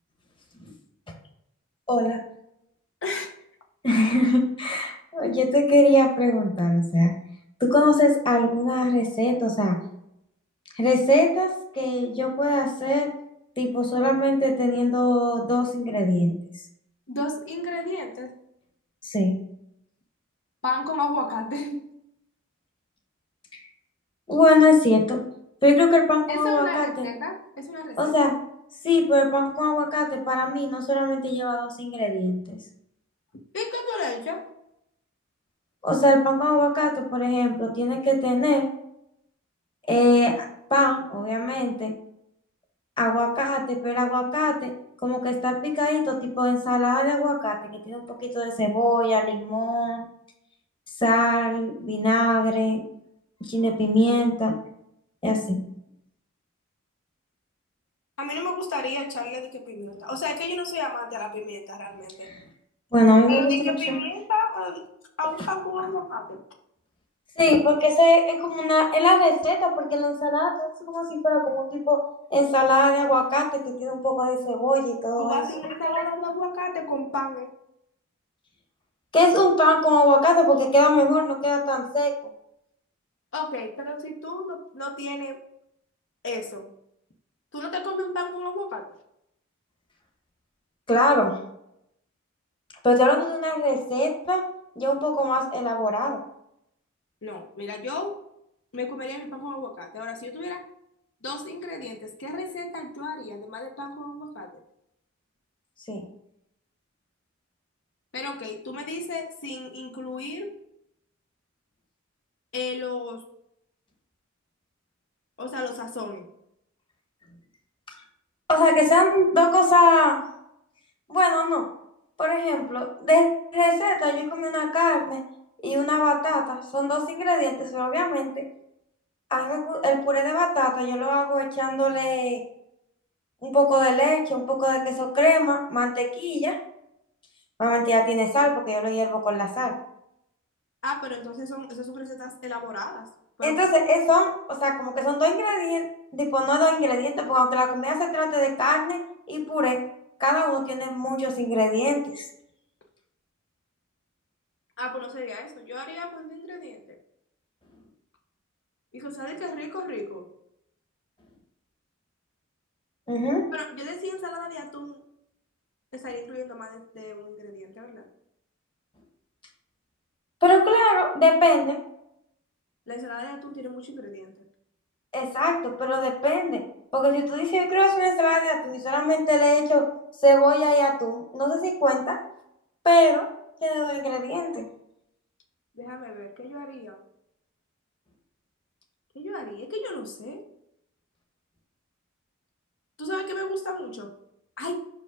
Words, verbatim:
Hola. Yo te quería preguntar, o sea, ¿tú conoces alguna receta? O sea, recetas que yo pueda hacer tipo solamente teniendo dos ingredientes. Dos ingredientes, Sí. pan con aguacate. Bueno, es cierto. Pero yo creo que el pan con Eso es una aguacate, receta, es una o receta. sea, sí, pero el pan con aguacate para mí no solamente lleva dos ingredientes. ¿Y qué tú le echas? O sea, el pan con aguacate, por ejemplo, tiene que tener eh, pan, obviamente, aguacate, pero el aguacate como que está picadito, tipo de ensalada de aguacate, que tiene un poquito de cebolla, limón, sal, vinagre, un chin de pimienta, y así. A mí no me gustaría echarle de que pimienta. O sea, es que yo no soy amante a la pimienta realmente. Bueno, a mí me Pero de gusta que mucho. pimienta eh, a un pan con aguacate. Sí, porque ese es como una, es la receta, porque la ensalada es como si fuera como un tipo ensalada de aguacate que tiene un poco de cebolla y Tú todo vas a eso. hacer una ensalada de aguacate con pan. ¿Eh? ¿Qué es un pan con aguacate? Porque queda mejor, no queda tan seco. Ok, pero si tú no, no tienes eso, ¿tú no te comes un pan con aguacate? Claro, pero estoy hablando de una receta ya un poco más elaborada. No, mira, yo me comería mi pan con aguacate. Ahora, si yo tuviera dos ingredientes, ¿qué receta yo haría además de pan con aguacate? Sí. Pero ok, tú me dices sin incluir eh, los, o sea, los sazones. O sea, que sean dos cosas, bueno, no. Por ejemplo, de receta yo comí una carne y una batata, son dos ingredientes, pero obviamente a mí me gu- el puré de batata yo lo hago echándole un poco de leche, un poco de queso crema, mantequilla. Obviamente ya tiene sal porque yo lo hiervo con la sal. Ah, pero entonces son, esas son recetas elaboradas. Pero, Entonces, eh, son, o sea, como que son dos ingredientes, tipo, no dos ingredientes, porque aunque la comida se trate de carne y puré, cada uno tiene muchos ingredientes. ah, pues no sería eso. Yo haría con dos ingredientes. Y que sabe que es rico, rico. Ujú. Pero yo decía ensalada de atún, estaría incluyendo más de, de un ingrediente, ¿verdad? Pero claro, depende, La ensalada de atún tiene muchos ingredientes. exacto, pero depende. Porque si tú dices, yo quiero hacer una ensalada de atún y solamente le echo cebolla y atún, no sé si cuenta, pero tiene dos ingredientes. Déjame ver, ¿qué yo haría? ¿Qué yo haría? Es que yo no sé. ¿Tú sabes qué me gusta mucho? Ay,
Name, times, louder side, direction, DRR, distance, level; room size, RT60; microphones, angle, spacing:
voice 1, 1.9-2.2 3.8-7.1 7.6-9.8 10.8-13.1 13.6-16.3 19.1-19.3 24.3-25.2 25.6-27.1 28.0-28.3 28.8-32.6 35.8-38.7 39.9-40.4 40.7-41.9 43.0-44.7 45.0-47.5 47.8-48.0 48.3-50.1 51.0-52.8 53.5-54.5 55.2-55.6 62.9-63.5 63.9-64.0 67.4-72.0 72.3-73.5 73.8-75.4 79.1-82.1 90.9-91.3 92.8-94.4 94.8-96.2 105.9-106.0 118.5-120.2 121.1-121.6 122.2-123.3 123.5-125.2 125.6-128.3 129.3-132.4 133.4-136.5 137.6-139.7 143.4-144.3 144.6-145.8 146.1-149.0 149.3-149.8 150.2-152.2 163.1-163.4 170.4-171.8 175.1-176.6 176.9-179.8 180.2-182.2 182.8-183.2 183.6-184.6, left 1 dB, 25° left, 3 dB, 1.1 m, -21 dB
voice 2, 3.0-3.3 17.1-18.3 20.6-21.8 26.3-28.1 33.5-34.5 58.2-62.3 63.3-64.8 65.2-66.4 75.2-77.5 83.3-85.4 86.2-86.7 87.5-88.8 97.2-98.2 98.7-100.6 101.2-104.5 108.1-110.5 112.5-113.2 115.4-116.2 117.3-117.4 140.8-143.1 143.4-143.6 154.8-157.0 158.9-160.3 163.5-165.0 165.9-168.0 172.9-174.3 185.8-187.0 189.1-190.5 193.0-194.1 194.6-194.7, left 2 dB, 65° left, 2 dB, 0.9 m, -32 dB
5.7 x 5.0 x 3.6 m, 0.74 s
head